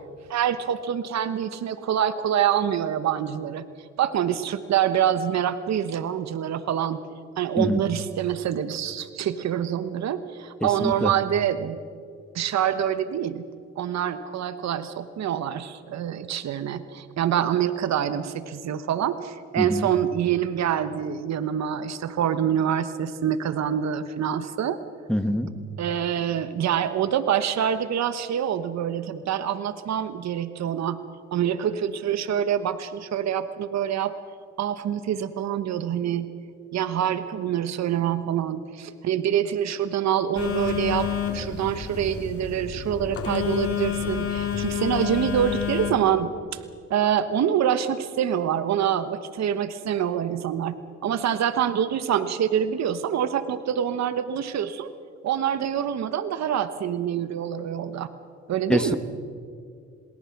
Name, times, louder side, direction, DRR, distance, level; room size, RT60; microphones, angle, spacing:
voice 1, 0.3-3.6 4.0-7.0 7.4-11.8 12.3-13.4 13.8-24.8 25.8-31.0 31.3-34.1 34.6-36.3 36.7-46.3 46.9-50.7 51.0-54.9 55.2-58.1 58.5-59.0, right 9 dB, 60° right, 12 dB, 1.1 m, -26 dB
voice 2, 25.1-25.5 58.7-59.0, left 1 dB, 5° left, 9 dB, 1.5 m, -24 dB
Telephone, 40.4-45.9, left 8 dB, 50° left, 3.3 m, -29 dB
27.5 x 20.5 x 6.0 m, 2.3 s
cardioid pair, 90°, 30 cm